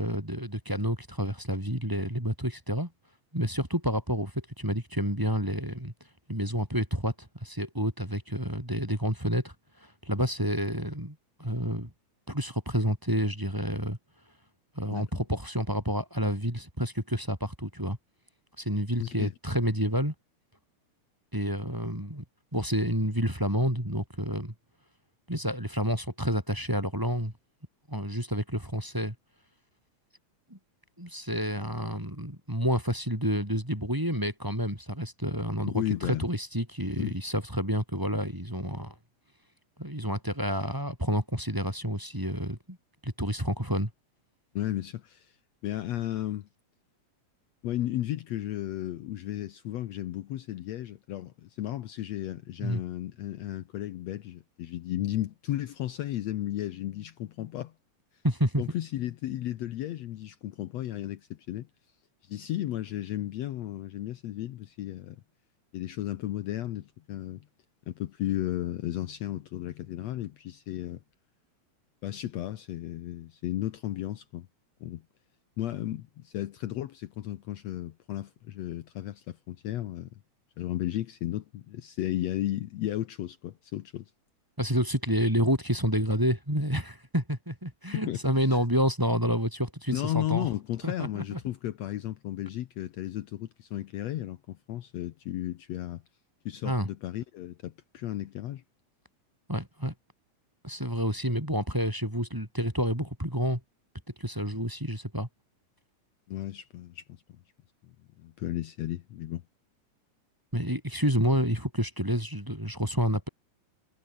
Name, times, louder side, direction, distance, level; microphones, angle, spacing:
voice 1, 0.0-2.9 3.3-5.9 6.3-9.5 9.8-11.9 12.3-14.0 14.8-18.0 18.6-20.1 21.3-22.2 22.5-24.5 25.3-27.3 27.9-29.1 30.5-30.6 31.0-38.9 39.8-42.8 43.0-43.9 52.6-52.8 58.2-58.6 84.6-90.5 90.8-91.4 96.6-96.9 99.5-99.9 100.6-103.6 104.2-105.3 110.5-113.3, equal, 5° right, 3.9 m, -29 dB
voice 2, 19.0-19.3 35.7-36.3 37.0-37.1 44.6-45.4 45.6-46.5 47.6-57.7 58.6-61.7 62.2-65.2 65.7-67.5 67.9-71.0 72.0-74.5 74.8-75.0 75.6-80.2 80.6-84.1 87.9-88.2 88.5-88.6 89.9-96.0 96.5-98.6 106.3-107.4 108.2-109.4, left 13 dB, 70° left, 2.0 m, -34 dB
omnidirectional pair, 3.5 m